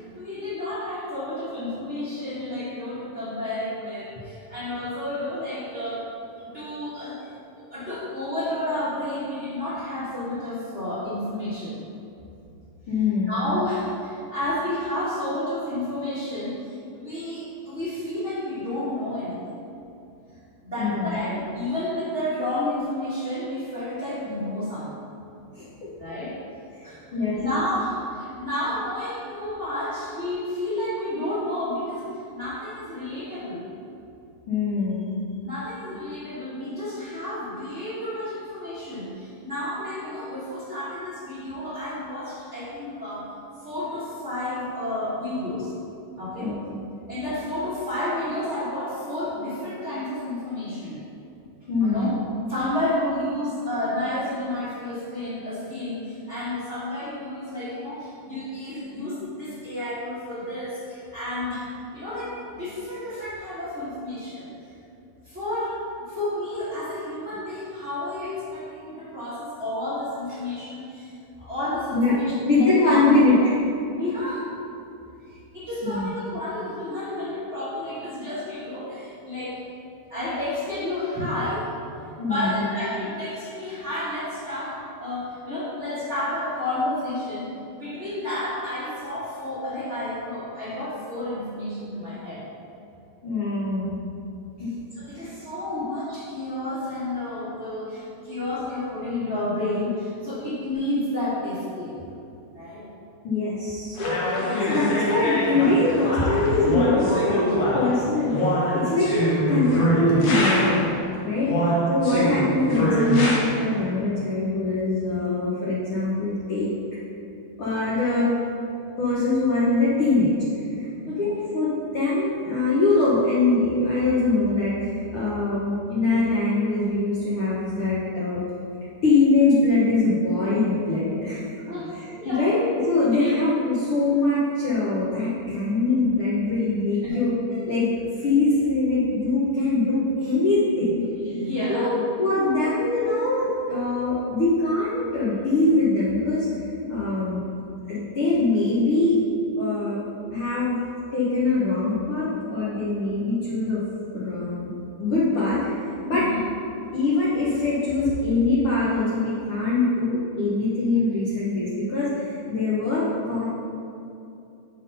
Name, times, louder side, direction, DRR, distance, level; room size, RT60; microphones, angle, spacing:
voice 1, 0.1-6.1 6.4-7.2 7.5-11.8 13.3-19.4 20.6-24.9 26.0-26.4 26.8-27.0 27.3-33.6 35.4-43.2 43.6-45.7 46.2-46.5 47.1-51.0 51.8-52.1 52.5-61.7 61.9-64.5 65.2-71.1 71.4-73.4 74.0-74.5 75.3-79.6 80.1-81.7 82.3-92.4 94.9-101.9 102.5-102.8 104.3-104.7 111.3-111.6 120.9-121.3 131.7-132.5 133.2-133.3 137.0-137.1 140.9-141.9 156.2-156.4, left 1 dB, 40° right, -13 dB, 1.0 m, -31 dB
voice 2, 12.9-13.3 20.8-21.2 25.5-25.6 27.1-27.4 34.5-35.1 44.6-44.7 46.4-46.8 51.7-52.1 71.9-72.1 72.4-73.3 75.8-76.1 82.2-82.6 93.2-93.9 94.6-94.7 95.1-95.3 95.7-95.8 103.2-104.2 104.6-110.8 111.2-116.7 117.6-118.3 119.0-120.4 121.1-128.4 129.0-131.4 131.9-132.6 132.8-137.9 138.2-140.9 141.7-141.9 142.2-146.5 146.9-147.4 147.9-149.2 149.6-150.0 150.3-150.8 151.1-153.8 154.1-154.7 155.0-156.3 156.9-163.5, left 2 dB, 80° left, -9 dB, 1.2 m, -23 dB
sound 1, 104.0-110.9 111.4-113.4, equal, 65° left, 1.4 m, -24 dB
6.2 x 3.8 x 5.4 m, 2.7 s
omnidirectional pair, 3.8 m